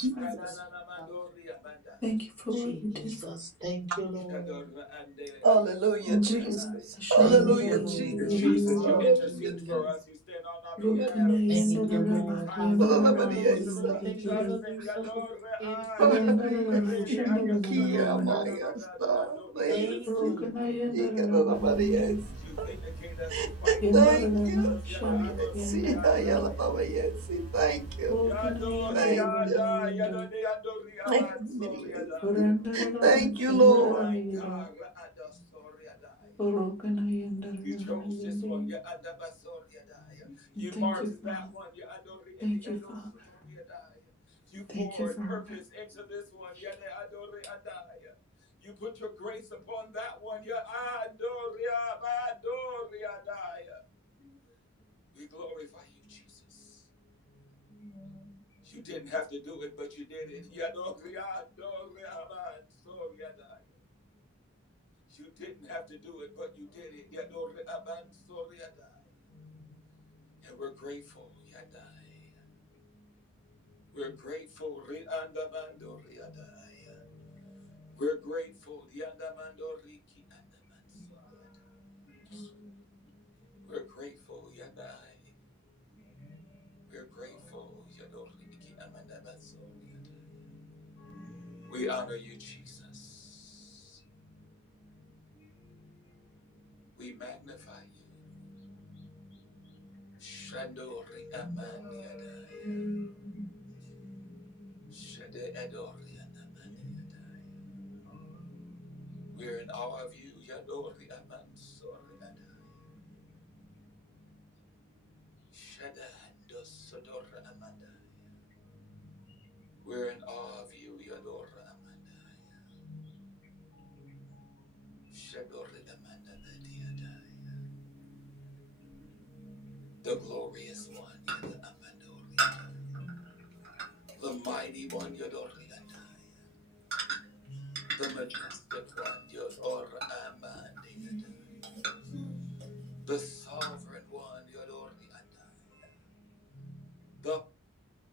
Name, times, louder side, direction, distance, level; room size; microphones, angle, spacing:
voice 1, 0.2-1.7 4.3-5.7 6.0-6.7 8.2-9.3 9.7-10.0 10.3-11.3 12.1-12.2 12.5-12.7 13.1-13.5 14.2-16.2 16.7-19.8 22.6-22.7 23.0-23.3 23.6-24.2 24.9-26.5 28.2-32.2 33.6-35.3 37.6-38.0 38.5-38.9 39.2-39.6 40.6-42.2 42.8-42.9 44.8-45.8 46.1-47.8 49.0-49.4 49.7-53.6 55.3-55.6 58.9-62.5 62.9-63.3 65.4-65.8 66.2-66.5 67.1-68.0 68.3-68.4 70.6-71.0 74.0-76.4 78.0-78.4 78.7-79.7 83.7-84.1 84.8-84.9 87.2-87.3 87.5-87.6 88.1-88.2 91.3-92.2 92.5-92.6 97.0-97.3 100.2-102.2 102.5-103.1 103.3-103.4 105.1-105.8 106.9-107.1 109.4-110.1 110.5-110.9 115.8-116.1 117.1-117.2 119.9-120.6 121.2-121.4 122.9-123.1 125.5-125.6 126.8-127.0 130.0-130.5 132.8-133.1 134.2-135.4 137.5-137.6 138.0-138.2 139.0-139.8 140.1-140.5 141.0-141.2 142.1-142.5 143.1-143.2 143.5-143.8 144.1-144.3 144.5-144.9 147.2-147.4, left 2 dB, 55° left, 0.8 m, -38 dB
voice 2, 2.0-2.7 3.0-3.2 6.1-9.1 10.8-14.6 16.0-18.5 20.1-22.2 23.8-26.5 28.1-30.2 32.2-34.6 36.4-38.7 40.6-40.9 41.2-41.4 42.4-43.1 43.4-43.6 44.7-44.9 45.2-45.4, equal, 10° left, 1.0 m, -30 dB
voice 3, 2.5-4.6 7.2-9.9 11.5-15.0 15.6-15.7 16.2-16.6 16.9-17.1 19.7-20.9, right 2 dB, 20° right, 1.2 m, -37 dB
voice 4, 5.4-6.6 7.1-8.1 8.8-9.2 10.8-11.4 11.7-11.9 12.8-14.0 16.0-16.8 17.2-18.7 19.0-19.9 20.2-20.4 20.9-22.2 22.6-22.7 23.3-24.7 25.0-25.5 25.7-28.1 28.9-29.6 31.1-31.2 31.7-32.1 32.4-32.5 32.7-34.0, right 3 dB, 90° right, 0.6 m, -26 dB
sound 1, 21.5-28.9, right 2 dB, 35° right, 1.4 m, -40 dB
sound 2, 126.3-126.4 128.9-129.0 130.2-130.4 130.8-131.0 131.3-131.7 132.4-134.5 134.9-135.1 135.8-136.0 136.9-137.5 137.7-141.3 141.6-142.1 142.6-142.9 143.6-143.7, right 3 dB, 50° right, 1.0 m, -38 dB
2.6 x 2.4 x 2.5 m
head